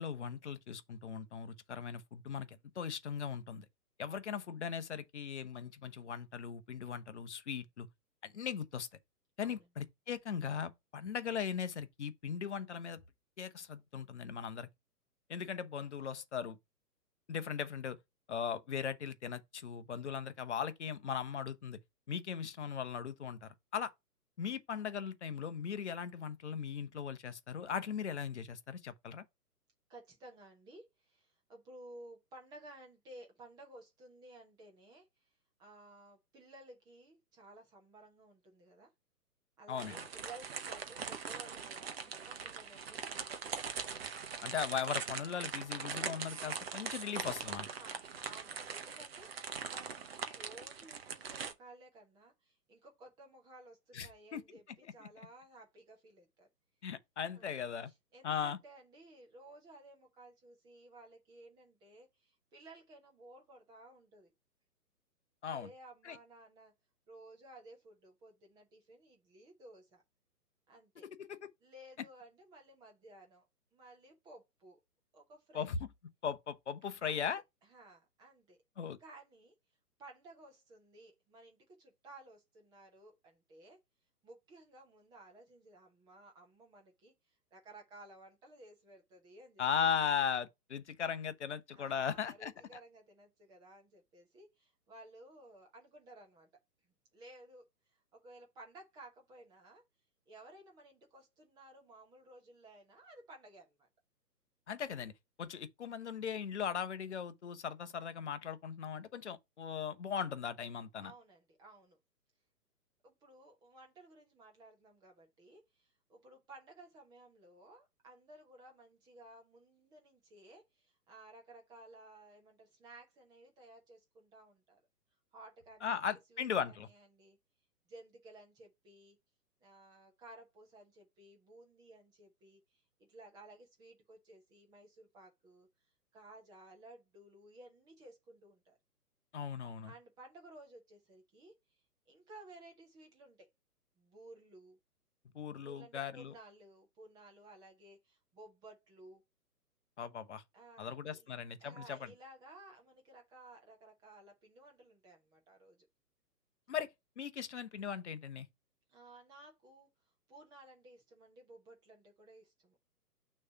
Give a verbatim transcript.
లో వంటలు చేసుకుంటూ ఉంటాం. రుచికరమైన ఫుడ్ మనకెంతో ఇష్టంగా ఉంటుంది. ఎవరికైనా ఫుడ్ అనేసరికి మంచి మంచి వంటలు, పిండి వంటలు, స్వీట్లు అన్నీ గుర్తొస్తాయి. కానీ అవును. ప్రత్యేకంగా పండగలనేసరికి పిండి వంటల మీద ప్రత్యేక శ్రద్ధ ఉంటుందండి మనందరికి. ఎందుకంటే బంధువులొస్తారు. డిఫరెంట్ డిఫరెంట్ ఆహ్, వేరైటీలు తినొచ్చు. బంధువులందరికి వాళ్ళకి మన అమ్మ అడుగుతుంది. మీకేమి ఇష్టం అని వాళ్ళని అడుగుతూ ఉంటారు. అలా మీ పండగల టైంలో మీరు ఎలాంటి వంటలు మీ ఇంట్లో వాళ్ళు చేస్తారు? ఆటిలిని మీరు ఎలా ఎంజాయ్ చేస్తారో చెప్పగలరా? ఖచ్చితంగా అండి. ఇప్పుడు పండగ అంటే పండగొస్తుంది అంటేనే ఆహ్, పిల్లలకి చాలా సంబరంగా ఉంటుంది గదా! అలాగే అవునండి. పిల్లలతో పాటు పెద్దవాళ్ళు గూడా చిన్న పిల్లలకి అంటే వ ఎవరి పనుల్లో ఆళ్ళు బిజీ బిజీగా ఉన్నారు కాస్త కొంచెం రిలీఫ్ వస్తది మనకి. ఆ! అవును. ఎందుకంటే మనకి రోజు చూసే మొఖాలే కన్నా, ఇంకా కొత్త మొఖాలొస్తున్నాయి అని జెప్పి చాలా హ్యాపీగా ఫీలయితారు. ఆ! అంతే గదా! ఆ! ఎందుకంటే అండి, రోజు అదే మొఖాలు చూసి వాళ్ళకి ఏంటంటే, పిల్లలకైనా బోర్ కొడతా ఉంటది. అవును. అదే అమ్మ, కానీ నాన్న రోజు అదే ఫుడ్డు. పొద్దున్న టిఫిన్ ఇడ్లీ, దోస అంతే. లేదు అంటే మళ్ళీ మధ్యాహ్నం, మళ్ళీ పప్పు, ఒక ఫ్రై. పప్పు పప్పు పప్పు ఫ్రైయా? అంతే. ఆ! అంతే. ఓకే. కానీ పండగొస్తుంది, మన ఇంటికి చుట్టాలొస్తున్నారు అంటే, ముఖ్యంగా ముందు ఆలోచించేది అమ్మ, అమ్మ మనకి రకరకాల వంటలు చేసి పెడతది అని ఆ! జెప్పేసి. రుచికరంగా తినొచ్చు ఆ! కూడా. రుచికరంగా తినొచ్చు గదా! అని చెప్పేసి వాళ్ళు అనుకుంటారనమాట. లేదు, ఒకవేళ పండగ కాకపోయినా ఎవరైనా మన ఇంటికొస్తున్నారు మామూలు రోజుల్లో అయినా అది పండగే అనమాట. అంతే కదండీ. కొంచెం ఎక్కువ మందుండి ఇంట్లో హడావిడిగా అవుతూ సరదా సరదాగా మాట్లాడుకుంటున్నాం అంటే కొంచెం ఆహ్, బావుంటుంది ఆ టైం అంతాన. అవునండి. అవును. ఇప్పుడు వంటల గురించి మాట్లాడుతున్నాం కాబట్టి, ఇప్పుడు పండగ సమయంలో అందరూ గూడా మంచిగా ముందు నుంచే ఆహ్, రకరకాల ఏమంటారు స్నాక్స్ అనేవి తయారు చేసుకుంటా ఉంటారు. హాట్ ఆ! కానియండి, అది పిండి స్వీట్ వంటలు. కానియండి, జంతికలని చెప్పి, ఆహ్, కారపూస అని చెప్పి, బూందీ అని చెప్పి, ఇట్లాగా అలాగే స్వీట్‌కొచ్చేసి మైసూర్ పాకు, కాజా, లడ్డూలు ఇయన్నీ చేసుకుంటూ ఉంటారు. అవునవును. అండ్ పండుగ రోజొచ్చేసరికి ఇంకా వేరైటీ స్వీట్లుంటాయి. బూర్లు, బూర్లు, బూర్లంటే గారెలు పూర్ణాలు, పూర్ణాలు అలాగే బొబ్బట్లు. అబ్బబ్బా! ఆ! ఇ అదరగొట్టేస్తున్నారండి. ఆ! చెప్పండి. చెప్పండి. ఇలాగా మనకి రకా రకరకాల పిండి వంటలుంటాయన్నమాట ఆ రోజు. మరి మీకిష్టమైన పిండి వంట ఏంటండి? ఆహ్, నాకు పూర్ణాలంటే ఇష్టమండి. బొబ్బట్లంటే కూడా ఇష్టము.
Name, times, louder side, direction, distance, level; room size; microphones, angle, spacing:
voice 1, 0.0-3.6 4.0-7.9 8.2-8.9 9.4-13.0 13.4-14.7 15.3-16.6 17.3-18.0 18.3-21.8 22.1-23.9 24.4-29.2 39.7-40.0 44.4-47.7 53.9-54.4 55.0-55.1 56.8-57.9 58.2-58.6 65.4-65.7 66.0-66.2 71.0-71.4 75.5-75.8 76.2-77.4 78.8-79.0 89.6-92.5 104.7-105.1 105.4-111.1 125.8-126.9 139.3-139.9 145.3-146.3 150.0-150.4 150.8-152.1 156.7-156.9 157.2-158.5, left 7 dB, 45° left, 0.9 m, -38 dB
voice 2, 29.9-35.3 35.6-38.9 39.6-43.5 47.7-56.5 57.3-57.5 57.9-64.3 65.4-66.7 67.1-70.0 70.7-71.1 71.6-73.4 73.7-74.8 75.1-75.7 76.8-77.2 77.6-78.6 79.0-79.5 80.0-83.8 84.2-89.9 91.7-96.5 97.1-99.8 100.3-103.9 111.0-112.0 113.0-124.8 125.3-127.4 127.9-129.2 129.6-135.7 136.1-138.8 139.8-141.5 142.1-143.5 144.0-144.8 145.6-149.2 150.5-151.3 151.6-155.9 158.9-159.9 160.3-162.8, right 2 dB, 10° right, 1.1 m, -56 dB
sound 1, 39.8-51.5, right 6 dB, 40° right, 1.0 m, -42 dB
6.4 x 3.3 x 5.7 m
figure-of-eight pair, 130°, 48 cm